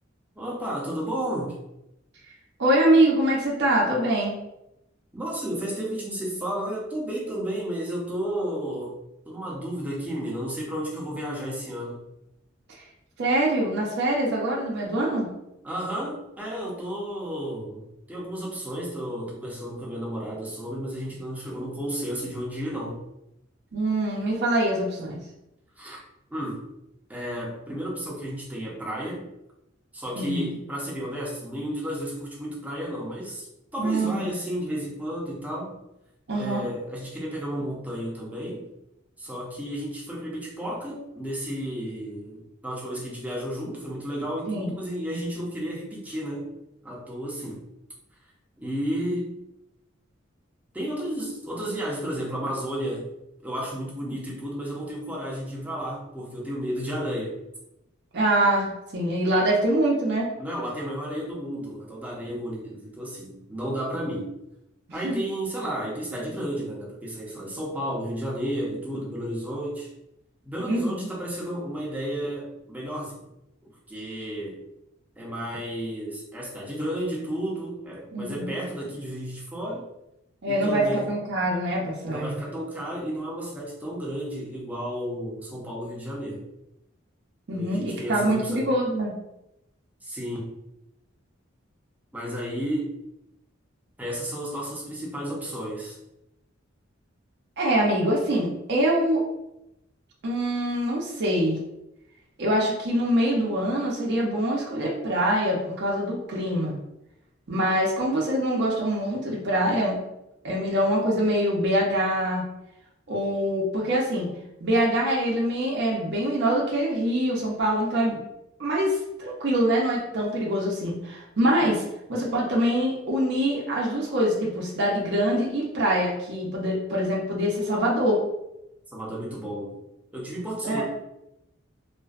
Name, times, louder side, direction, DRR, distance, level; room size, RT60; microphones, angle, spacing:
voice 1, 0.4-1.6 5.1-9.0 9.3-12.1 15.6-23.0 25.8-26.0 26.3-26.6 27.1-29.3 29.9-33.5 33.7-35.8 36.4-38.7 39.2-46.5 46.8-47.6 48.6-49.4 50.7-53.1 53.4-57.4 60.4-64.3 64.9-69.9 70.4-73.3 73.9-74.6 75.2-79.9 80.5-81.1 82.0-86.5 87.5-88.7 90.0-90.5 92.1-92.9 94.0-96.0 128.9-129.8 130.1-130.8, equal, 10° right, -4 dB, 0.5 m, -32 dB
voice 2, 2.6-4.4 13.2-15.3 23.7-25.2 30.2-30.5 33.8-34.3 36.3-36.7 44.5-44.7 58.1-60.3 65.0-65.2 70.7-71.1 78.1-78.5 80.4-82.4 87.5-89.1 97.6-99.2 100.2-101.6 102.4-106.8 107.5-110.0 110.4-112.4 113.1-114.3 114.6-118.2 118.6-121.8 122.1-128.2 130.6-130.8, right 1 dB, 55° right, -2 dB, 0.5 m, -24 dB
2.5 x 2.1 x 2.3 m, 0.86 s
head